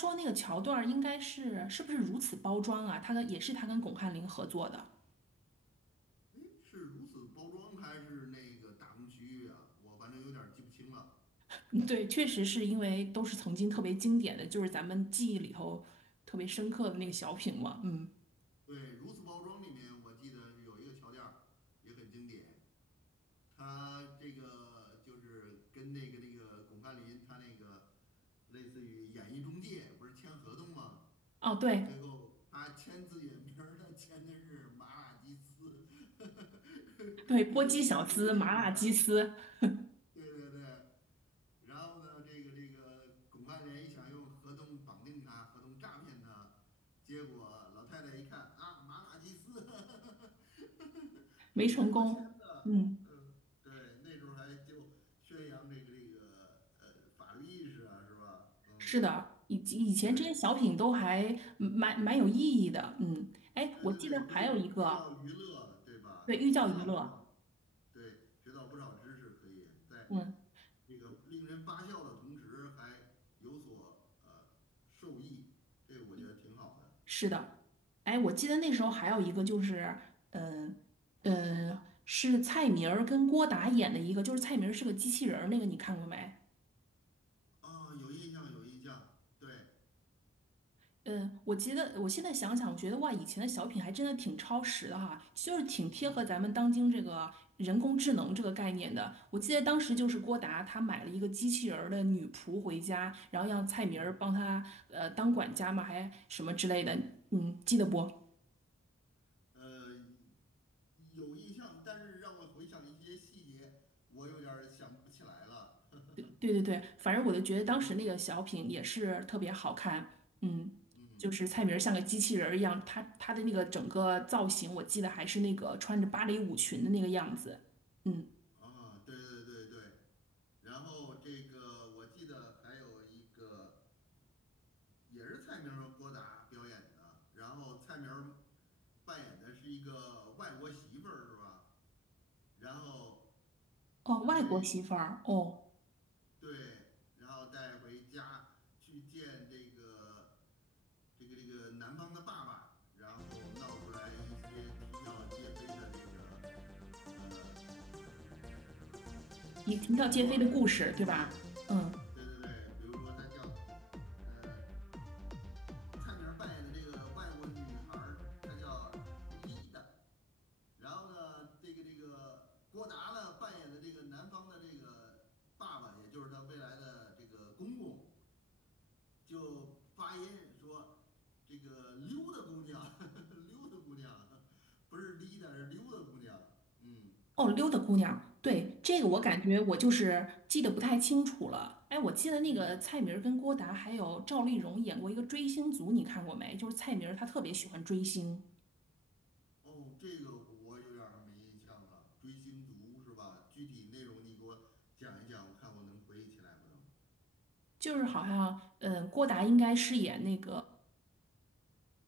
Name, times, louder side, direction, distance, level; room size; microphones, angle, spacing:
voice 1, 0.0-4.9 11.5-15.9 16.3-18.1 31.4-31.9 37.3-39.9 51.6-52.3 52.6-53.0 58.8-65.0 66.3-67.1 70.1-70.3 76.2-76.3 77.1-77.5 78.1-80.8 81.2-86.3 91.1-108.2 116.2-120.1 120.4-120.8 121.2-127.6 128.0-128.3 144.1-145.6 159.7-161.3 161.7-162.0 187.4-198.5 207.8-210.6, right 2 dB, 30° right, 0.7 m, -34 dB
voice 2, 6.3-11.1 18.7-21.4 21.8-22.6 23.5-27.9 28.5-31.0 31.9-38.9 40.2-40.9 41.6-46.6 47.1-52.7 53.0-53.3 53.6-59.0 60.0-60.4 63.7-66.3 66.6-67.3 67.9-70.1 70.9-73.1 73.4-74.5 74.9-75.5 75.9-76.9 77.2-77.5 87.6-89.1 89.4-89.7 96.0-96.3 103.9-104.2 109.5-110.4 111.0-113.8 114.1-116.4 117.7-117.9 120.9-121.3 128.6-130.0 130.6-133.8 135.1-138.4 139.1-141.7 142.6-143.2 144.2-144.7 146.4-146.9 147.1-148.5 148.8-150.3 151.2-156.5 157.1-157.6 159.4-160.5 160.7-161.3 162.2-163.6 164.2-164.7 166.0-169.0 169.3-170.0 170.8-175.2 175.6-178.1 179.3-181.0 181.5-187.2 189.2-189.4 192.4-192.8 199.6-204.7 205.0-206.9, left 2 dB, 75° left, 3.8 m, -51 dB
sound 1, 153.2-169.6, equal, ahead, 0.8 m, -49 dB
27.5 x 12.5 x 3.2 m
head